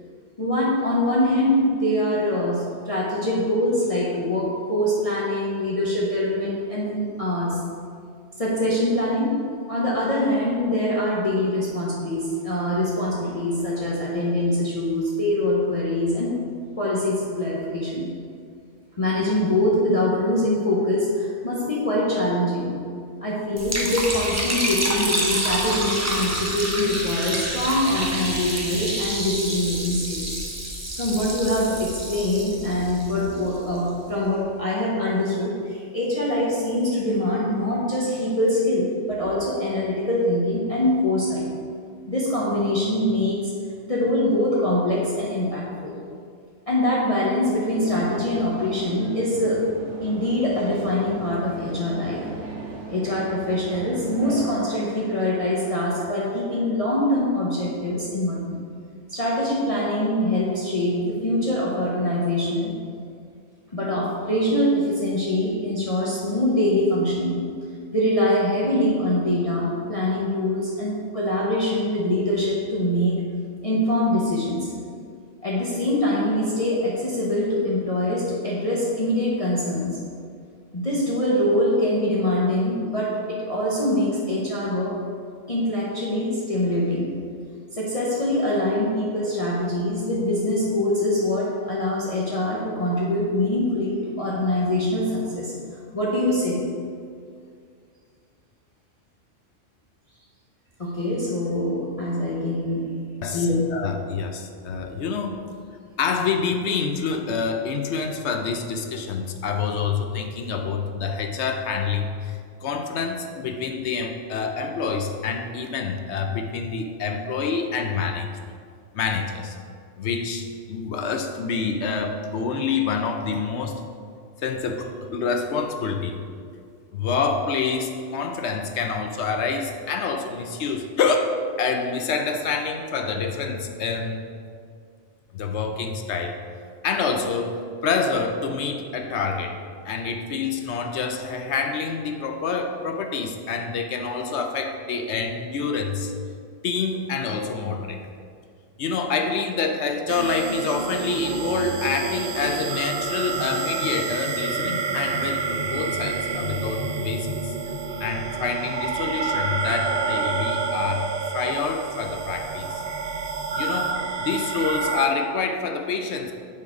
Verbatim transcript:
One, on one hand, they are uh, strategic goals like workforce planning, leadership development, and uh, s- succession planning. On the other hand, there are daily responsibilities, uh, responsibilities such as attendance issues, payroll queries, and policies clarification. Managing both without losing focus must be quite challenging. I feel this constant switching between strategy and execution requires strong organizational and decision-making skills. From what you have explained and what, what uh, from what I have understood, H R life seems to demand not just people skill but also analytical thinking and foresight. This combination makes the role both complex and impactful. And that balance between strategy and operation is uh, indeed a defining part of H R life. H R professionals most constantly prioritize tasks while keeping long term objectives in mind. Strategic planning helps shape the future of organization, but operational efficiency ensures smooth daily functioning. We rely heavily on data, planning tools, and collaboration with leadership to make informed decisions. At the same time, we stay accessible to employees to address immediate concerns. This dual role can be demanding, but it also makes H R work intellectually stimulating. Successfully aligned people strategies with business goals is what allows H R to contribute meaningfully to organizational success. What do you say? Okay, so as I can see Yes, the uh, yes. Uh, you know, as we deeply influ- uh, influence for these discussions, I was also thinking about the H R handling confidence between the em- uh, employees and even uh, between the employee and management managers, which must be uh, only one of the most sensible responsibility. Workplace confidence can also arise and also misuse and misunderstanding for the difference in the working style and also pressure to meet a target. And it feels not just ha- handling the proper properties, and they can also affect the endurance team and also moderate. You know, I believe that H R life is oftenly involved acting as a natural uh, mediator, listening and with both sides uh, without basics and finding the solution that daily are fired for the practice. You know, these roles are required for the patients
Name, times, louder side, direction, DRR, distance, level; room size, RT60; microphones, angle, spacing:
voice 1, 0.4-7.6 8.4-16.4 16.8-18.1 19.0-22.7 23.2-30.4 31.0-41.5 42.1-43.5 43.9-45.9 46.7-52.3 52.9-58.5 59.1-62.8 63.7-67.5 67.9-73.2 73.6-74.7 75.4-80.0 80.7-85.0 85.5-87.1 87.7-95.5 95.9-96.6 100.8-102.9 103.3-103.7, left 1 dB, 30° left, -6 dB, 0.8 m, -24 dB
Liquid, 23.6-33.8, right 1 dB, 15° right, 0.6 m, -28 dB
sound 1, 47.7-54.5, right 3 dB, 50° right, 1.1 m, -37 dB
voice 2, 103.2-105.5 106.0-118.3 118.9-119.6 120.0-123.8 124.4-126.2 126.9-134.3 135.3-136.4 136.8-137.6 137.8-139.6 139.8-146.1 146.6-148.0 148.8-157.6 158.0-162.8 163.5-166.3, left 5 dB, 70° left, 6 dB, 0.8 m, -27 dB
sound 2, 150.1-165.1, right 4 dB, 80° right, 0.3 m, -28 dB
7.5 x 4.0 x 4.9 m, 2.3 s
omnidirectional pair, 1.3 m